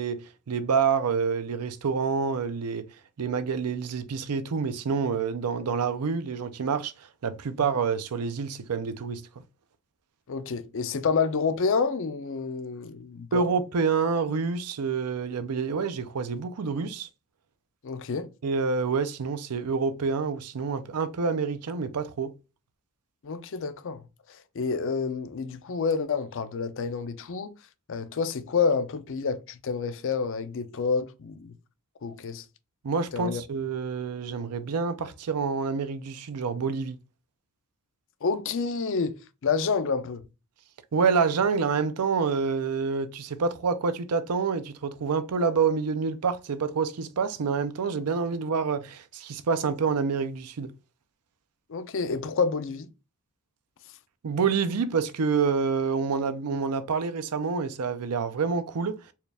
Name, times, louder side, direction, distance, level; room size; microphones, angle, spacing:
voice 1, 0.0-2.9 3.2-6.9 7.2-9.2 13.3-17.1 18.4-22.3 32.8-37.0 40.9-50.7 54.2-59.0, right 5 dB, 85° right, 0.5 m, -27 dB
voice 2, 10.3-13.4 17.8-18.3 23.2-24.0 24.5-27.5 27.9-31.5 32.0-32.4 33.1-33.4 38.2-40.2 51.7-52.9, left 5 dB, 60° left, 0.5 m, -28 dB
4.4 x 2.3 x 3.3 m
head